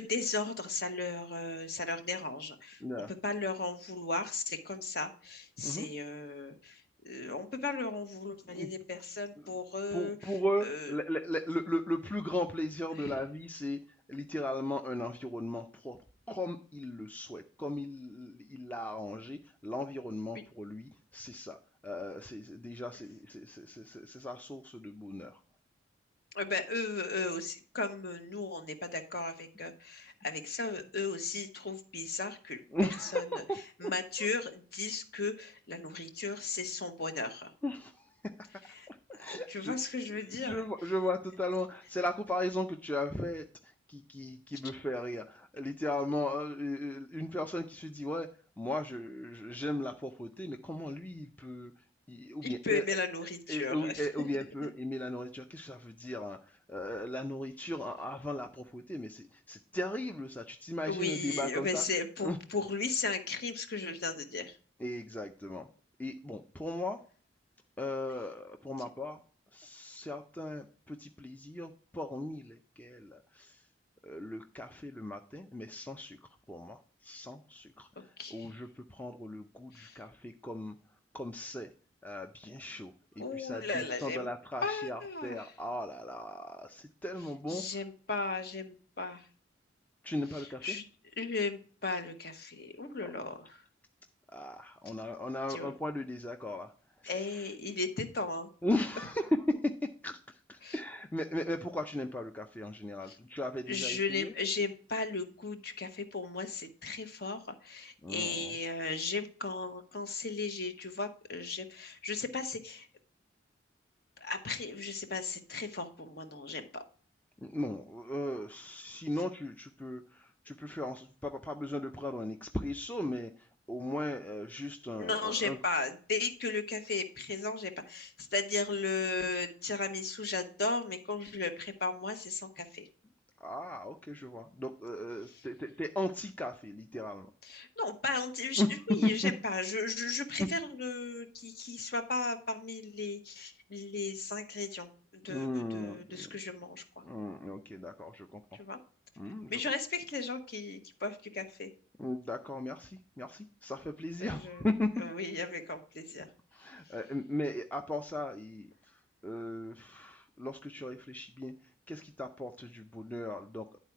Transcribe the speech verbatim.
désordre, ça leur, heu, ça leur dérange. On peut Yeah. pas leur en vouloir, c'est comme ça. C'est, Mhm. heu heu, on peut pas leur en vouloir. Il y a des personnes pour eux, Pour, pour eux, le, heu le- le- le- le plus grand plaisir de la vie, c'est littéralement un environnement propre, comme il le souhaite, comme il il l'a arrangé. L'environnement oui, pour lui, c'est ça. Euh, c'est, c'est- déjà, c'est c'est- c'est- c'est- c'est- c'est sa source de bonheur. heu, bah, eux eux aussi, comme nous, on n'est pas d'accord avec, heu, avec ça, eux aussi ils trouvent bizarre qu'une personne mature dise que la nourriture, c'est son bonheur. Ah, tu Je, vois ce que je veux je, dire? vois- je vois totalement. C'est la comparaison que tu as faite qui, qui, qui me fait rire. Littéralement, euh, euh, une personne qui se dit, ouais, moi, je, je- j'aime la propreté, mais comment lui, il peut, il- ou bien Il peut elle, aimer la et- nourriture. oui, et- ou bien elle peut aimer la nourriture. Qu'est-ce que ça veut dire, hein? Euh, la nourriture a- avant la propreté, mais c'est, c'est terrible ça. Tu t'imagines un débat Oui, comme mais ça? c'est pour pour lui, c'est un crime ce que je viens de dire. Exactement. Et bon, pour moi, Euh, pour ma part, certains petits plaisirs, parmi lesquels euh, le café le matin, mais sans sucre pour moi, sans sucre, où OK. je peux prendre le goût du café comme comme c'est, euh, bien chaud, et puis Ouh ça là là, descend dans j'aime la trachée pas. artère. Ah là là, c'est tellement bon. J'aime pas, j'aime pas. Tu n'aimes pas le café? Je j'aime pas le café. Ouh là là. Ah, on a on a un, un Tu point de désaccord là. Eh, il était temps, hein. Mais, mais, mais pourquoi tu n'aimes pas le café en général? Tu avais déjà Je n'aime essayé? j'aime pas le goût du café. Pour moi, c'est très fort Hmm. et heu, j'aime quand quand c'est léger, tu vois? Heu, j'aime je sais pas, c'est après, je sais pas, c'est très fort pour moi, non, j'aime pas. Non, euh, sinon tu, tu peux, tu peux faire, en- pas, pas pas besoin de prendre un expresso, mais au moins euh, juste un, Non, un- j'aime un- pas. Dès que le café est présent, j'aime pas. C'est-à-dire le tiramisu, j'adore, mais quand je le prépare moi, c'est sans café. Ah, ok, je vois. Donc, euh, euh, t'es, t'es- t'es anti-café, littéralement. Non, pas anti- je- oui, j'aime pas. Je, je, je préfère ne qu'il qu'il soit pas parmi les les ingrédients de, Hmm, de, de ce que je mange, quoi. hmm, ok, d'accord, je Tu comprends. vois? Hmm, Mais je je comprends. respecte les gens qui, qui boivent du café. Hmm, d'accord, merci, merci, ça fait plaisir. Je, oui, avec grand plaisir. Euh, mais à part ça, il- euh, lorsque tu réfléchis bien, qu'est-ce qui t'apporte du bonheur? Donc,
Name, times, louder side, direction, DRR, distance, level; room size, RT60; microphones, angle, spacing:
voice 1, 0.0-10.2 10.6-10.9 12.9-13.1 20.3-20.4 26.3-32.6 33.0-33.2 33.8-37.5 38.7-38.9 39.2-40.6 52.4-54.1 54.6-54.7 60.8-64.6 78.2-78.5 79.7-80.0 83.2-84.3 84.6-85.5 87.5-89.3 90.3-90.9 91.2-93.6 95.5-95.7 97.0-98.5 100.6-100.8 103.1-103.2 103.7-112.9 114.2-116.8 125.0-132.8 137.4-147.0 148.5-148.8 149.5-151.7 154.2-154.6 155.0-156.3 156.9-157.0, left 3 dB, 50° left, 7 dB, 0.9 m, -36 dB
voice 2, 2.8-3.1 5.6-5.9 8.5-8.7 9.9-13.8 14.1-16.0 16.3-21.6 21.8-25.4 32.7-33.9 34.2-34.3 37.6-38.1 38.9-39.8 40.3-48.3 48.6-51.7 52.1-52.8 53.5-61.8 62.2-62.4 64.8-65.7 66.0-67.0 67.8-69.2 69.5-73.6 74.0-76.2 76.5-80.8 81.1-81.7 82.0-87.6 90.0-90.8 94.3-96.7 97.0-97.5 98.6-99.7 100.0-104.3 108.0-108.5 117.4-125.6 133.4-137.3 138.6-138.7 139.0-139.3 140.4-140.5 145.3-146.3 147.0-148.4 149.2-149.6 152.0-154.9 156.5-158.9 159.2-161.5 161.9-163.8, left 1 dB, 10° left, 5 dB, 0.4 m, -37 dB
10.5 x 4.1 x 4.6 m, 0.43 s
head